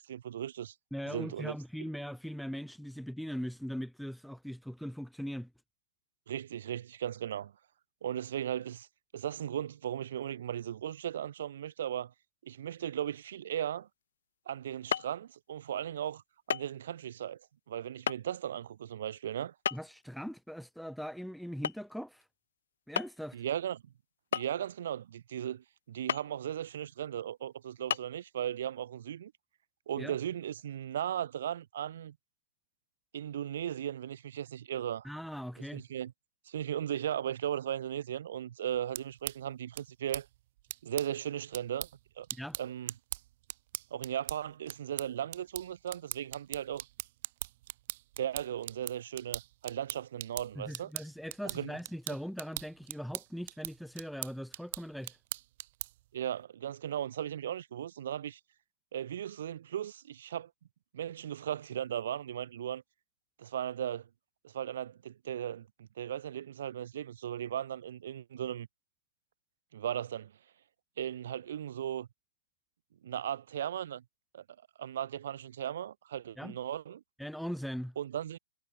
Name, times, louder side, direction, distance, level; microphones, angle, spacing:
voice 1, 0.0-0.7 1.1-1.5 6.3-7.5 8.0-8.9 9.1-12.1 12.4-13.9 14.5-16.2 16.5-17.4 17.7-19.5 23.3-23.9 24.3-29.3 29.9-32.2 33.1-35.1 35.6-36.1 36.5-40.3 40.8-41.9 42.2-42.3 42.6-42.9 43.9-46.8 48.2-50.9 51.5-51.8 56.1-58.4 58.9-60.5 60.9-62.8 63.4-64.1 64.4-68.7 69.7-70.3 71.0-72.1 73.0-74.0 74.3-74.4 74.8-77.0 78.0-78.4, right 10 dB, 50° right, 4.1 m, -37 dB
voice 2, 0.9-5.5 19.7-22.3 22.9-23.4 30.0-30.2 35.0-35.8 42.3-42.6 50.6-55.2 76.4-76.6 77.2-77.9, equal, ahead, 1.9 m, -40 dB
sound 1, 14.9-15.1 16.5-16.7 17.0-17.1 18.1-18.2 19.6-20.0 21.6-21.9 22.2-22.3 22.9-23.3 24.3-24.8 26.1-26.3 26.9-27.0 27.9-28.0, left 9 dB, 60° left, 0.3 m, -32 dB
sound 2, 38.7-56.1, right 17 dB, 35° right, 1.2 m, -43 dB
hypercardioid pair, 175°, 0 cm